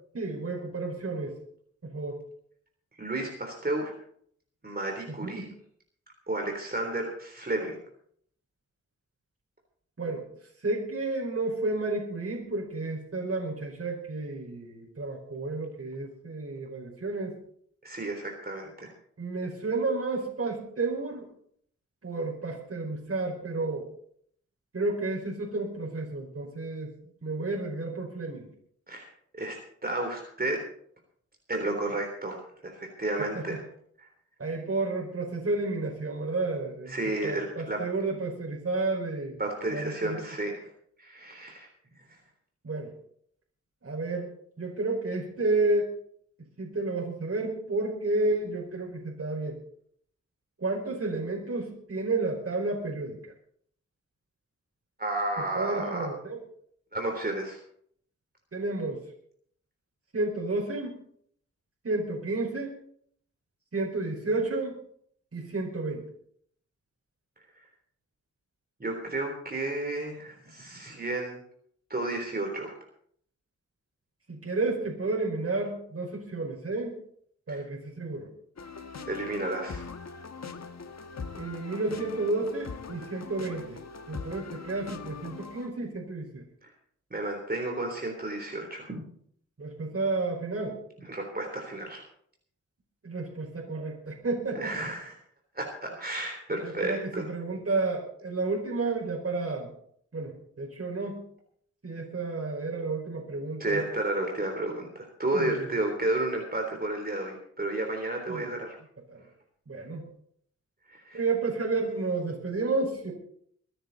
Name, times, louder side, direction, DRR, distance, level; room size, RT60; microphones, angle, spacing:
voice 1, 0.1-1.3 1.8-2.2 5.2-5.5 10.0-10.2 10.6-17.3 19.2-21.3 22.0-23.9 24.7-26.9 27.2-28.5 33.3-33.6 34.4-36.9 37.2-39.4 39.7-40.2 42.6-42.9 43.8-44.3 44.6-45.9 46.6-49.6 50.6-53.2 55.5-56.4 58.5-59.0 60.1-61.0 61.8-62.7 63.7-64.8 65.3-66.1 74.3-77.0 77.5-78.3 81.4-83.8 84.1-86.4 89.6-90.8 93.0-94.7 96.6-99.7 100.1-101.2 101.8-103.8 105.3-105.7 108.3-108.6 109.1-109.2 109.7-110.0 111.1-113.1, right 3 dB, 50° right, -2 dB, 5.2 m, -31 dB
voice 2, 3.0-3.9 4.6-5.5 6.3-7.7 17.8-18.9 28.9-29.1 29.3-30.6 31.5-33.7 34.0-34.1 36.9-37.8 39.4-40.7 41.0-41.7 42.1-42.2 55.0-56.1 56.9-57.6 68.8-71.4 71.9-72.8 77.5-77.6 79.1-79.8 86.6-86.7 87.1-89.0 91.0-92.0 94.5-95.1 95.6-97.3 103.6-108.8 110.9-111.2, right 2 dB, 30° right, 1 dB, 3.6 m, -32 dB
sound 1, 78.6-85.7, left 5 dB, 60° left, 1.5 m, -41 dB
24.0 x 10.0 x 4.1 m, 0.64 s
cardioid pair, 65°, 30 cm